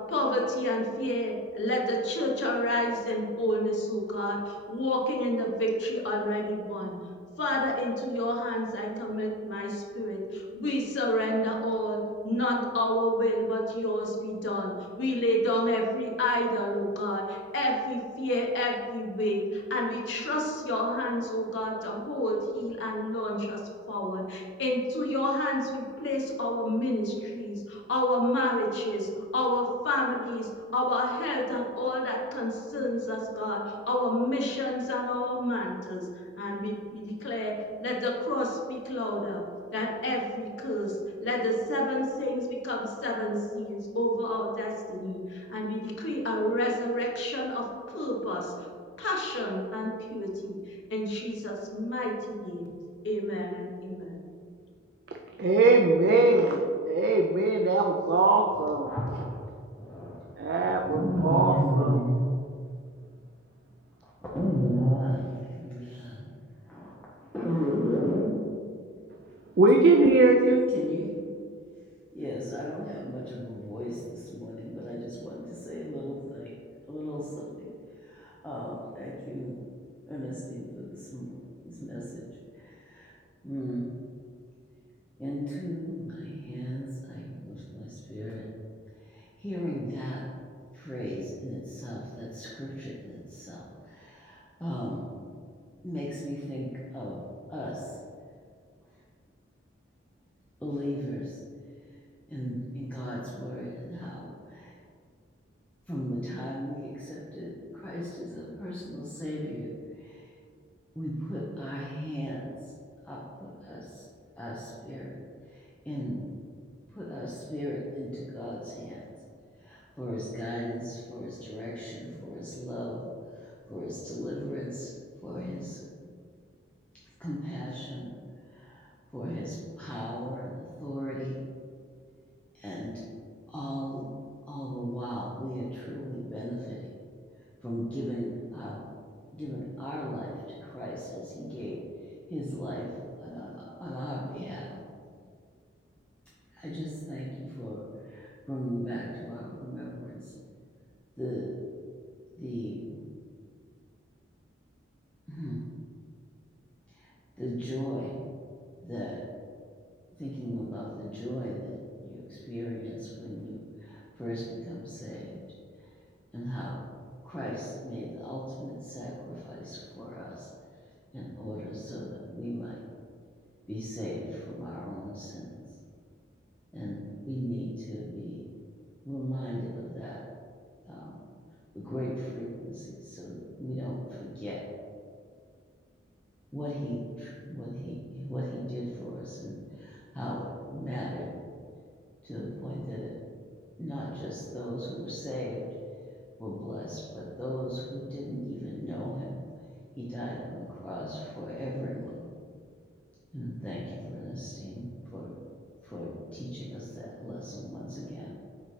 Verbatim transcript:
poverty and fear. Let the church arise in boldness, O God, walking in the victory already won. Father, into your hands I commit my spirit. We surrender all, not our will, but yours be done. We lay down every idol, O God, every fear, every weight, and we trust your hands, O God, to hold, heal, and launch us forward. Into your hands we place our ministries, our marriages, our families, our health, and all that concerns us, God, our missions and our mantles. And we, we declare, let the cross speak louder than every curse. Let the seven things become seven seals over our destiny. And we decree a resurrection of purpose, passion, and purity. In Jesus' mighty name, amen and amen. Amen. Amen. That was awesome. That was awesome. We can hear you. Can you? Yes, I don't have much of a voice this morning, but I just wanted to say a little thing, a little something. Uh, thank you, Ernestine, for this, this message. Mm. Into my hands I lift my spirit. Hearing that phrase in itself, that scripture in itself, um, makes me think of us believers in, in God's word, and how from the time we accepted Christ as a personal Savior, we put our hands up, put us, our spirit, and put our spirit into God's hands for his guidance, for his direction, for his love, for his deliverance, for his compassion, for his power and authority. And all, all the while, we are truly benefiting from giving, uh, giving our life to Christ as he gave his life uh, on our behalf. I just thank you for bringing back to our remembrance the, the, hmm, the joy that, thinking about the joy that you experience when you first become saved, and how Christ made the ultimate sacrifice for us in order so that we might be saved from our own sins. And we need to be reminded of that um, with great frequency, so that we don't forget what he, what he, what he did for us, and how it mattered to the point that it, not just those who were saved were blessed, but those who didn't even know him. He died on the cross for everyone. And thank you, Ernestine, for, for teaching us that lesson once again.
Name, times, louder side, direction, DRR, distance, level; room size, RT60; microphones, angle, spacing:
voice 1, 0.1-7.0 7.4-23.6 23.9-36.1 36.4-39.4 39.7-41.0 41.2-48.5 49.0-52.7 53.0-54.2, left 1 dB, 70° left, -1 dB, 1.1 m, -30 dB
voice 2, 55.1-58.9 60.4-62.0 69.5-70.6, right 2 dB, 55° right, 2 dB, 0.4 m, -22 dB
voice 3, 58.9-60.2 60.9-62.2 64.0-66.3 66.6-68.3 70.7-71.2 72.1-76.5 76.9-79.6 80.1-81.3 81.6-82.2 82.5-83.1 83.4-83.9 85.2-88.5 89.0-90.2 90.7-95.1 95.8-97.2 97.5-98.0 98.9-99.0 100.6-101.4 102.3-104.8 105.9-110.4 110.9-112.7 113.0-114.1 114.4-115.1 115.5-116.2 116.9-119.1 119.6-124.9 125.2-125.8 127.2-128.1 128.5-131.4 132.5-132.9 133.5-134.1 134.5-136.9 137.6-138.8 139.3-144.8 146.5-150.3 151.2-151.5 152.4-153.1 155.3-155.6 156.9-158.2 158.8-159.2 160.2-161.8 162.0-165.4 165.8-166.0 166.3-166.8 167.2-170.5 171.1-172.8 173.7-175.8 176.7-178.4 179.0-180.2 180.9-181.2 181.7-184.6 186.5-191.3 192.2-193.1 193.8-195.7 196.4-199.4 200.0-202.3 203.3-205.3 205.8-208.3, equal, 5° left, -7 dB, 0.8 m, -36 dB
9.4 x 4.1 x 3.2 m, 2.1 s
head